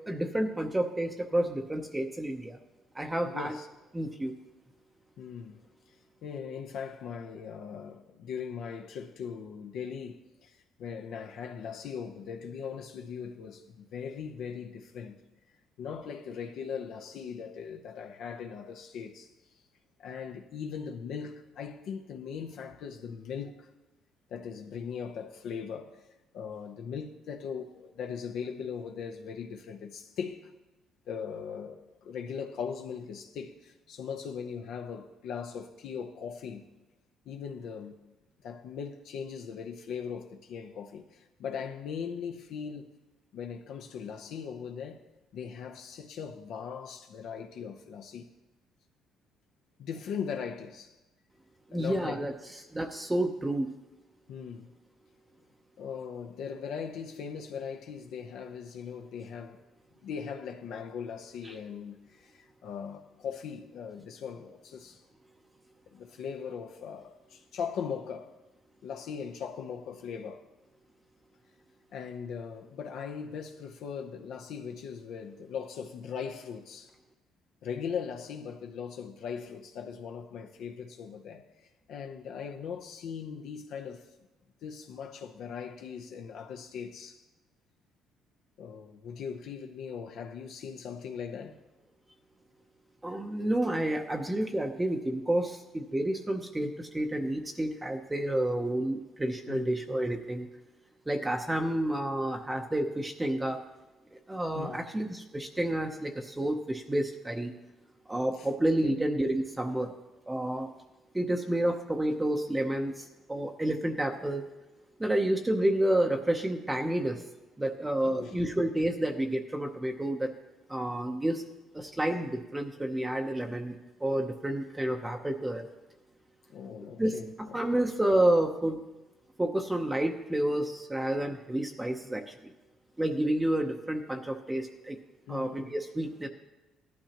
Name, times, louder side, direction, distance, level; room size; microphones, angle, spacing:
voice 1, 0.1-2.6 2.9-3.5 3.9-4.3 51.7-52.3 52.7-53.7 61.4-61.5 93.0-100.5 101.1-103.6 104.1-107.5 108.1-109.9 110.3-110.7 111.1-114.4 115.0-117.2 117.6-120.3 120.7-121.4 121.7-125.7 126.8-128.8 129.4-132.4 133.0-135.0 135.3-136.3, right 1 dB, 10° right, 0.7 m, -30 dB
voice 2, 3.3-3.7 5.2-6.0 6.2-15.2 15.8-19.6 20.0-23.7 24.3-26.1 26.3-30.5 31.1-36.7 37.3-38.0 38.4-43.0 43.3-45.0 45.3-48.3 49.8-51.0 51.7-52.3 54.3-54.7 55.8-59.6 60.0-65.0 65.9-68.4 68.8-70.4 71.9-76.9 77.6-84.1 84.6-87.2 88.6-91.6 96.6-96.7 99.5-99.8 104.6-104.8 108.3-108.5 108.8-109.1 118.0-118.4 126.5-127.6 135.3-135.7, left 7 dB, 65° left, 0.8 m, -39 dB
17.0 x 12.0 x 2.9 m
cardioid pair, 145°, 0 cm